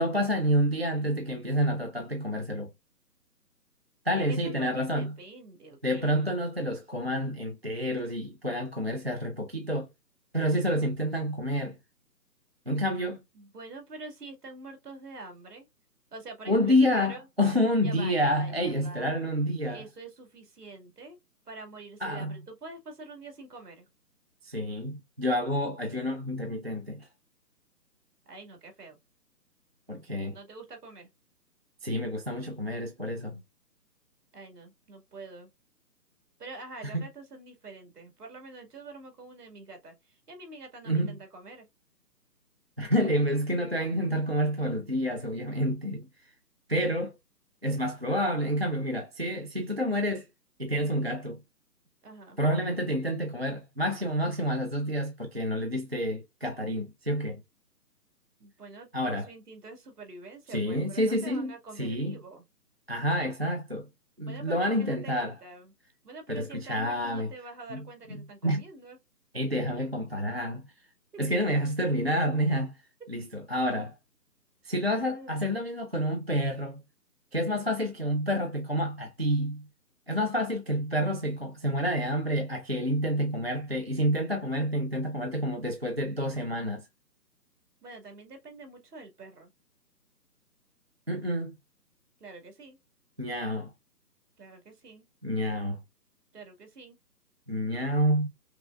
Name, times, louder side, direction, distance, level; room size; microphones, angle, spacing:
voice 1, 0.0-2.7 4.1-5.1 5.8-9.9 10.3-11.8 12.7-13.2 16.5-19.8 22.0-22.4 24.4-27.1 29.9-30.4 31.8-33.4 36.9-37.1 40.9-41.2 42.8-46.1 46.7-47.1 47.6-50.2 50.6-51.4 52.4-57.4 58.9-59.3 60.5-62.2 62.9-63.9 64.2-65.3 66.3-67.3 67.7-67.8 68.1-68.6 69.3-70.7 71.2-72.7 73.1-73.9 74.6-76.8 77.3-79.7 80.1-86.8 91.1-91.6 93.2-93.7 95.2-95.8 97.5-98.3, equal, 40° right, 0.4 m, -28 dB
voice 2, 4.1-6.2 13.3-15.7 16.1-17.2 17.8-19.1 19.7-21.2 21.5-23.9 28.3-29.0 30.2-31.1 34.3-35.5 36.4-41.7 52.0-52.4 58.4-62.4 64.3-65.7 66.0-69.0 75.1-75.4 87.8-89.5 92.2-92.8 94.4-95.0 96.3-97.0, right 3 dB, 65° right, 2.1 m, -46 dB
5.7 x 2.2 x 2.4 m
hypercardioid pair, 175°, 49 cm